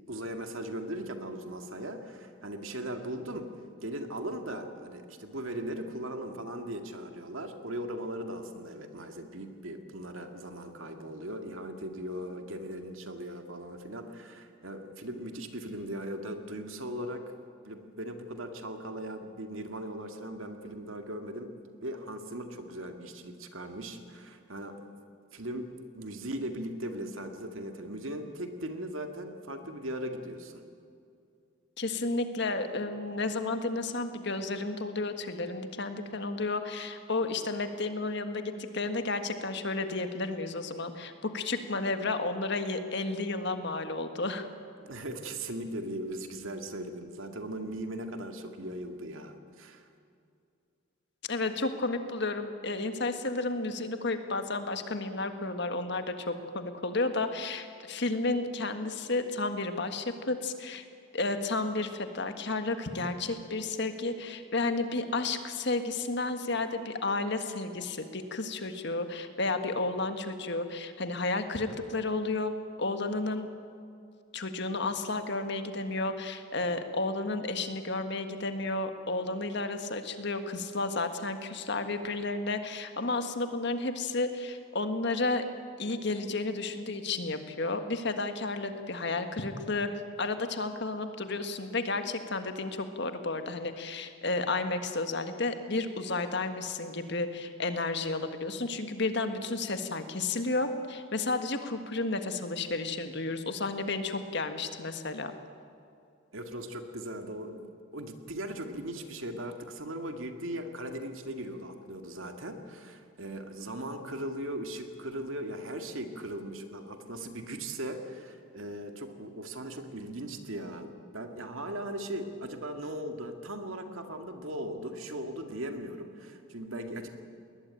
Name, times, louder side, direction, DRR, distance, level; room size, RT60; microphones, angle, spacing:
voice 1, 0.1-3.5 3.8-17.3 17.6-21.5 21.8-24.9 25.3-25.7 26.0-30.6 44.8-49.9 106.3-107.7 107.9-120.9 121.1-127.1, right 1 dB, 75° right, 5 dB, 2.1 m, -38 dB
voice 2, 31.8-44.5 51.3-60.8 61.1-72.5 72.8-73.5 74.3-85.5 85.8-89.9 90.2-105.3, left 3 dB, 55° left, 8 dB, 1.7 m, -32 dB
21.0 x 19.5 x 9.0 m, 2.4 s
head